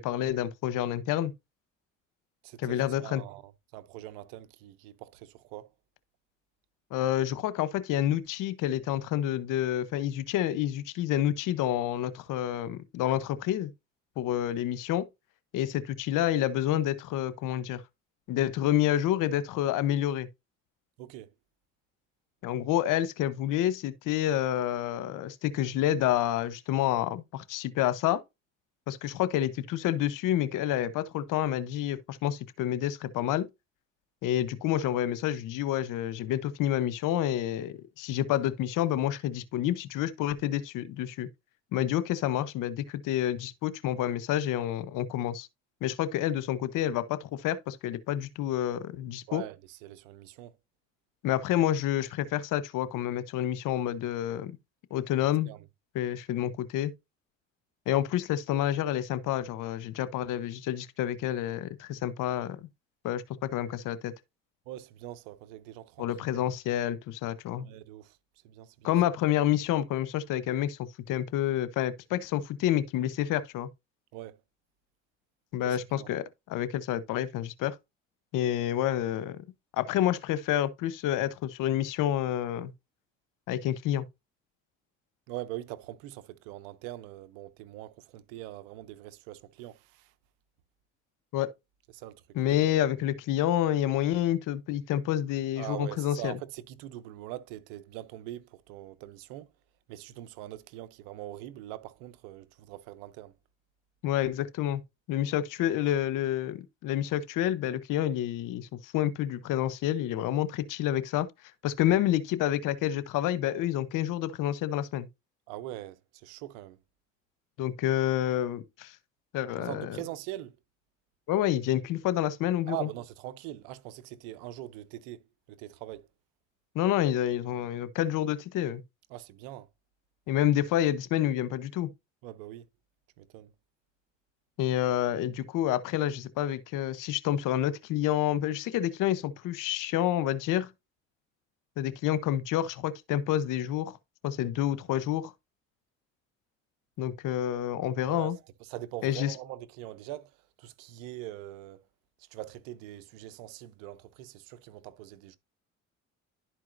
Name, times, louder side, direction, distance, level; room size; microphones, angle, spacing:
voice 1, 0.0-1.3 2.6-3.2 6.9-13.7 14.2-15.0 15.5-17.8 18.3-20.3 22.4-28.2 28.9-33.5 34.2-41.3 41.7-45.5 45.8-49.4 51.2-54.5 54.9-55.5 55.9-56.9 57.9-62.6 63.0-64.1 66.0-67.7 68.8-73.7 75.5-77.7 78.3-79.4 79.7-82.7 83.5-84.0 91.3-91.5 92.4-96.3 104.0-104.8 105.1-111.3 111.6-115.1 117.6-118.9 119.3-119.9 121.3-122.9 126.7-128.8 130.3-131.9 134.6-140.7 141.8-143.9 144.2-145.3 147.0-148.4 149.0-149.3, left 12 dB, 70° left, 0.9 m, -28 dB
voice 2, 2.4-5.7 21.0-21.3 49.3-50.5 55.5-55.7 64.7-66.1 66.3-66.5 67.6-68.2 68.4-69.0 74.1-74.4 75.6-76.1 85.3-90.1 91.9-92.2 92.5-92.7 95.6-99.5 99.9-103.3 115.5-116.8 119.6-120.6 122.7-126.1 129.1-129.7 132.2-132.7 133.2-133.5 148.0-151.8 152.2-155.4, right 14 dB, 90° right, 0.7 m, -42 dB
11.5 x 4.6 x 2.6 m
supercardioid pair, 80°, 33 cm